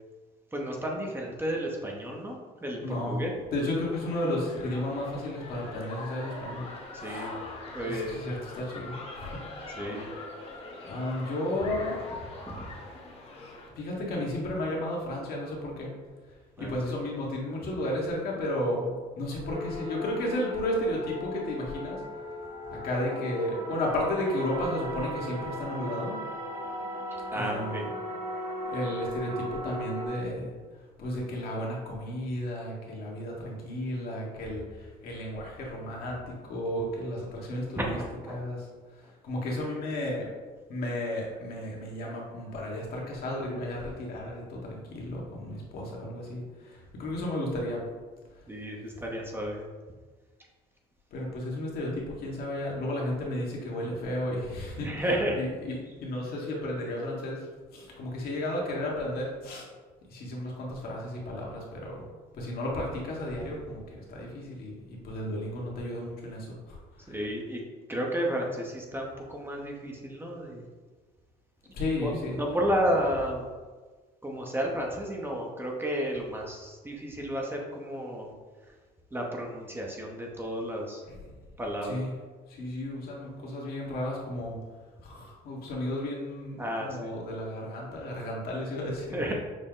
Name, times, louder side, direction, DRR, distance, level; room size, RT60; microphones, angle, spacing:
voice 1, 0.5-3.3 6.9-7.3 7.7-8.2 9.8-10.1 11.6-11.7 12.5-12.6 16.6-16.9 27.1-27.9 37.8-38.3 48.5-49.6 54.8-55.4 67.1-67.6 67.9-70.6 72.0-73.5 74.2-78.3 79.1-81.0 81.6-82.0 86.6-87.2 89.1-89.3, equal, 15° right, -1 dB, 0.7 m, -32 dB
voice 2, 2.8-3.2 3.5-6.7 7.0-7.2 7.9-9.4 10.9-12.0 13.8-16.0 16.6-22.0 22.8-26.2 27.3-27.9 28.6-30.5 31.0-38.0 38.3-38.7 38.9-40.3 40.7-47.8 51.1-55.0 55.3-55.7 56.0-57.5 57.7-59.7 60.1-62.0 62.3-67.1 71.7-72.4 81.1-81.2 81.8-82.1 82.5-84.6 85.0-89.1, left 1 dB, 65° left, -3 dB, 1.3 m, -33 dB
sound 1, 3.9-13.7, left 2 dB, 35° left, 1.0 m, -42 dB
sound 2, 19.5-30.1, equal, 50° right, 1.3 m, -37 dB
6.4 x 2.2 x 3.7 m, 1.4 s
cardioid pair, 110°, 17 cm